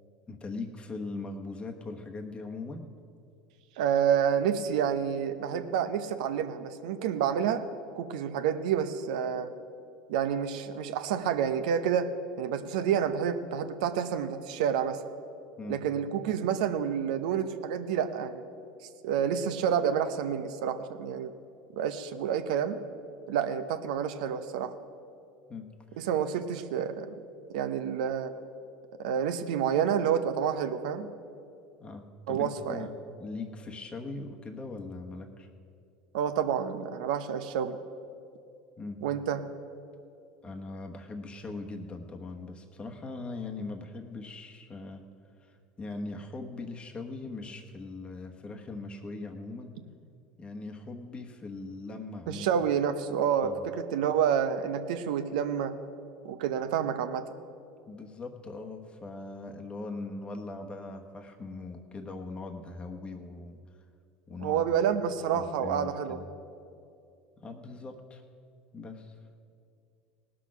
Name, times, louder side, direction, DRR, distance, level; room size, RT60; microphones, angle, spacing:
voice 1, 0.3-2.9 15.6-15.8 25.5-26.1 31.8-32.9 33.2-35.5 38.8-39.0 40.4-45.1 45.4-49.7 50.4-52.5 53.4-53.6 57.9-63.6 64.3-64.7 65.3-66.3 67.4-68.2 68.7-69.4, left 3 dB, 25° left, 3 dB, 1.1 m, -40 dB
voice 2, 3.8-7.6 7.9-9.5 10.1-12.1 12.4-15.0 15.7-18.4 19.0-21.3 21.7-22.8 23.3-24.7 26.0-27.1 27.5-28.3 29.0-31.1 32.3-32.9 36.1-37.8 39.0-39.4 52.3-55.7 56.2-57.2 64.4-66.2, right 8 dB, 75° right, 9 dB, 0.8 m, -29 dB
18.5 x 6.3 x 6.1 m, 2.4 s
hypercardioid pair, 85°, 4 cm